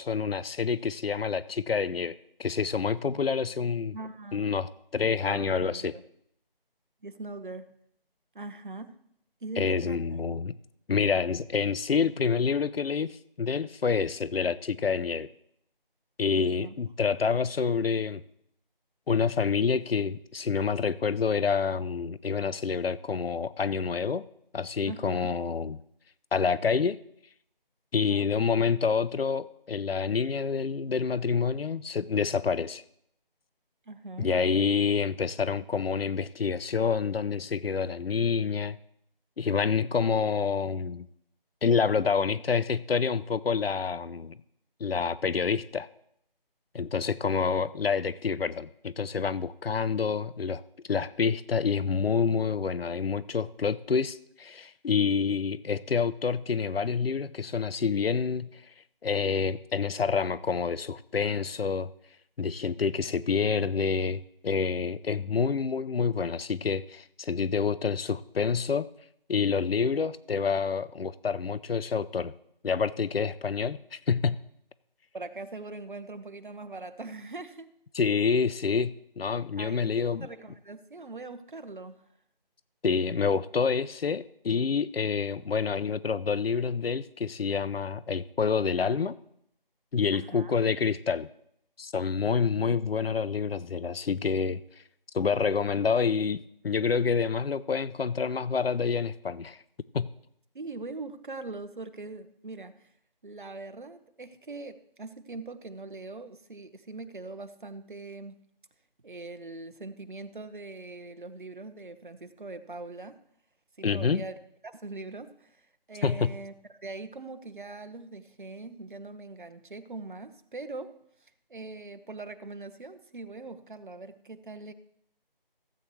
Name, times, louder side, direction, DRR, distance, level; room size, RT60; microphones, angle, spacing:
voice 1, 0.0-3.9 4.3-5.9 9.6-10.6 10.9-15.3 16.2-18.2 19.1-24.2 24.5-25.8 26.3-27.0 27.9-32.8 34.2-38.8 39.4-41.1 41.6-44.3 44.8-45.9 46.7-50.6 50.9-58.7 59.0-61.9 62.4-68.9 69.3-72.3 72.6-74.4 77.9-80.3 82.8-89.2 89.9-91.3 91.8-94.6 95.1-99.6 99.9-100.1 113.8-114.2 116.0-116.3, left 5 dB, 85° left, 17 dB, 0.6 m, -27 dB
voice 2, 3.9-4.5 5.2-6.0 7.0-7.7 8.3-9.0 9.4-10.2 16.4-16.7 24.8-25.4 27.9-28.3 33.9-34.3 75.1-77.7 79.6-82.0 90.1-90.5 100.5-102.9 103.2-108.4 109.0-113.2 113.8-114.3 114.6-115.6 115.9-116.5 116.8-120.9 121.2-124.7, right 3 dB, 60° right, 10 dB, 0.9 m, -41 dB
16.0 x 8.2 x 3.1 m, 0.73 s
figure-of-eight pair, 170°, 29 cm